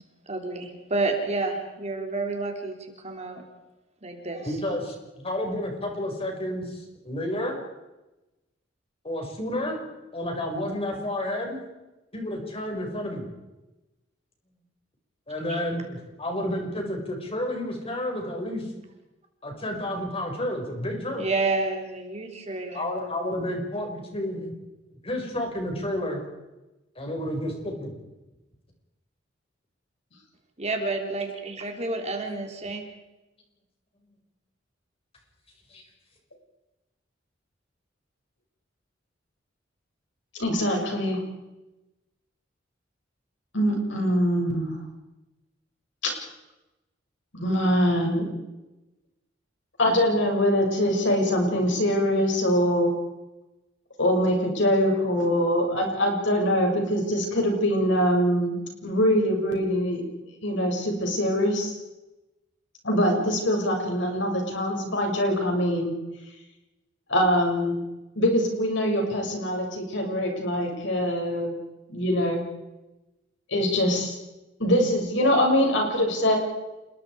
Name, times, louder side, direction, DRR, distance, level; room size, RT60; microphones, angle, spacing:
voice 1, 0.3-2.7 3.0-3.4 4.0-4.5 21.2-22.8 30.6-32.8, right 3 dB, 35° right, 3 dB, 3.5 m, -29 dB
voice 2, 4.4-7.5 9.0-9.9 10.1-11.6 12.1-13.3 15.3-18.6 19.4-21.3 22.7-24.5 25.0-26.2 27.0-27.9 35.7-35.8, left 1 dB, 30° left, 2 dB, 5.8 m, -30 dB
voice 3, 40.3-41.2 43.5-44.7 47.3-48.3 49.8-52.9 54.0-58.5 58.8-60.0 60.4-61.8 62.8-65.9 67.1-67.8 68.1-71.5 71.9-72.4 73.5-74.2 74.6-76.4, equal, 70° left, 2 dB, 6.8 m, -23 dB
28.5 x 21.0 x 5.0 m, 1.0 s
head